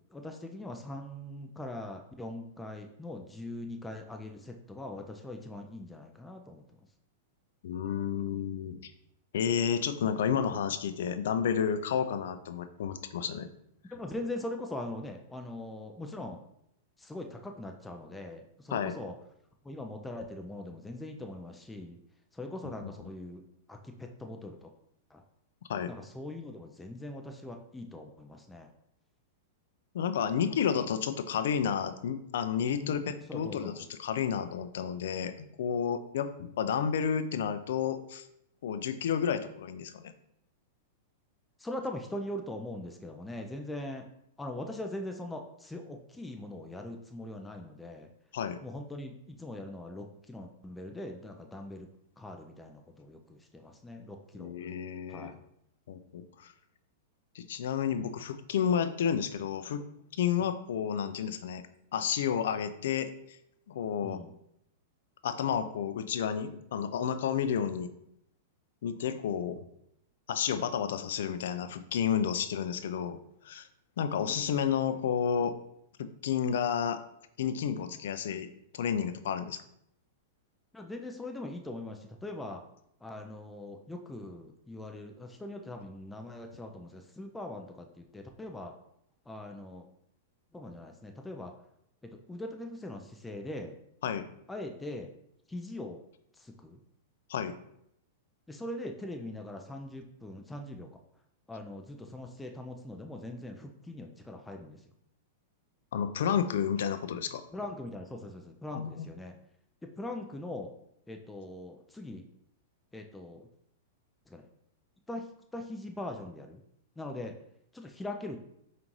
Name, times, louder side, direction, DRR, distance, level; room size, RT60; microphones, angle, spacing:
voice 1, 0.1-6.6 13.9-16.4 17.0-19.1 19.7-22.0 22.4-23.4 23.7-24.7 25.1-25.2 25.9-28.7 32.8-32.9 33.3-33.7 41.6-44.1 44.4-48.1 48.6-51.9 52.2-54.5 55.1-55.3 64.0-64.3 80.7-82.6 83.0-88.7 89.3-89.8 90.5-91.5 92.3-93.8 94.5-95.1 95.5-96.0 96.4-96.8 98.5-100.9 101.5-104.8 107.5-109.3 110.0-110.7 111.1-112.2 112.9-113.5 114.3-114.4 115.1-115.2 115.5-116.6 117.0-117.3 117.7-118.4, left 1 dB, 10° left, 3 dB, 0.4 m, -41 dB
voice 2, 7.6-8.9 9.3-13.5 18.7-19.0 22.6-22.7 23.0-23.1 25.7-26.0 29.9-38.3 38.6-40.1 48.3-48.6 54.3-55.3 55.9-56.5 57.3-59.8 60.2-61.6 61.9-63.1 63.7-64.2 65.2-67.9 68.8-69.6 70.3-73.2 73.4-73.7 74.0-75.6 76.0-77.0 77.4-78.5 78.7-79.6 94.0-94.3 97.3-97.6 105.9-107.4 108.7-109.1, left 8 dB, 70° left, 10 dB, 0.3 m, -31 dB
5.1 x 2.5 x 3.0 m, 0.76 s
hypercardioid pair, 120°, 0 cm